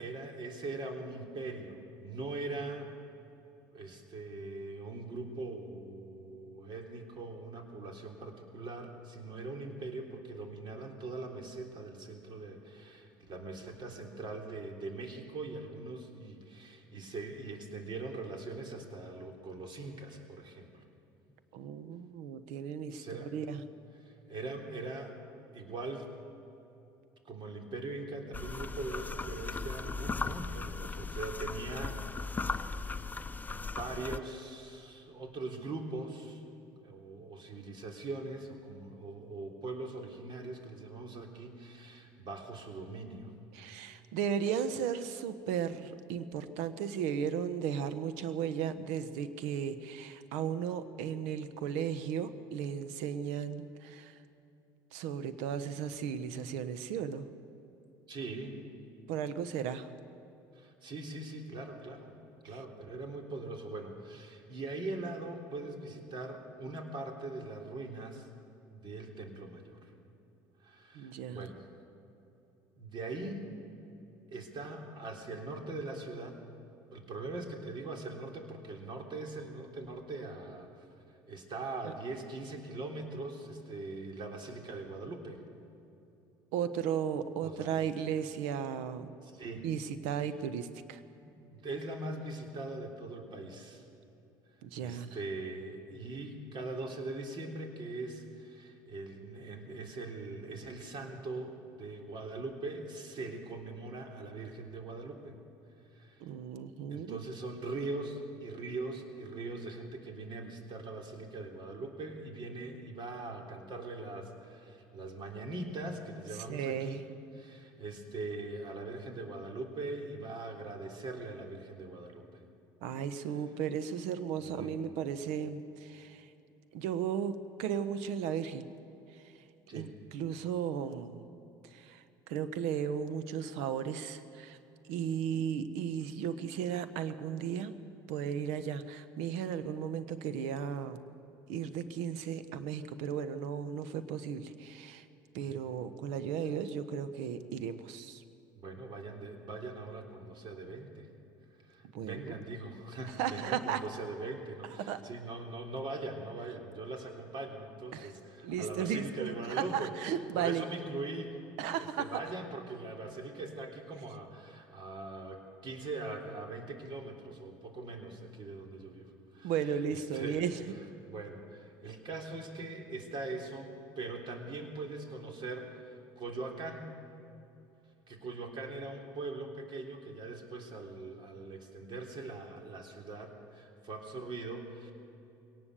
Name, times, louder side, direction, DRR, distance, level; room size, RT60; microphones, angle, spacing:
voice 1, 0.0-2.9 3.7-20.8 22.9-23.3 24.0-25.2 25.5-26.1 27.3-32.7 33.5-36.4 36.7-43.3 58.1-58.6 60.5-62.1 62.4-68.3 68.7-69.9 70.6-71.6 72.8-73.4 74.3-76.4 76.9-80.7 81.3-85.4 87.4-87.7 89.2-89.7 91.2-93.8 94.8-105.4 105.9-106.2 106.9-117.1 117.4-122.3 124.4-124.8 129.7-129.9 145.4-145.6 148.6-151.1 151.7-159.9 160.4-161.4 161.7-169.1 169.3-170.4 171.1-176.9 178.1-184.9, right 2 dB, 45° right, 2 dB, 3.6 m, -41 dB
voice 2, 21.5-23.6 43.5-54.2 54.9-57.3 59.1-59.9 70.9-71.5 81.8-81.9 86.5-89.1 89.6-91.0 94.6-95.2 106.2-107.2 116.5-117.0 122.8-126.3 126.7-128.6 129.7-131.2 131.6-134.6 134.9-137.7 138.1-141.0 141.5-145.0 145.3-148.2 151.9-152.4 153.2-153.8 154.8-155.0 157.9-158.1 158.4-160.7 161.6-162.1 169.4-170.7, right 8 dB, 70° right, 12 dB, 1.1 m, -35 dB
sound 1, 28.3-34.2, left 4 dB, 15° left, 0.8 m, -37 dB
22.0 x 18.5 x 6.8 m, 2.9 s
hypercardioid pair, 65°, 11 cm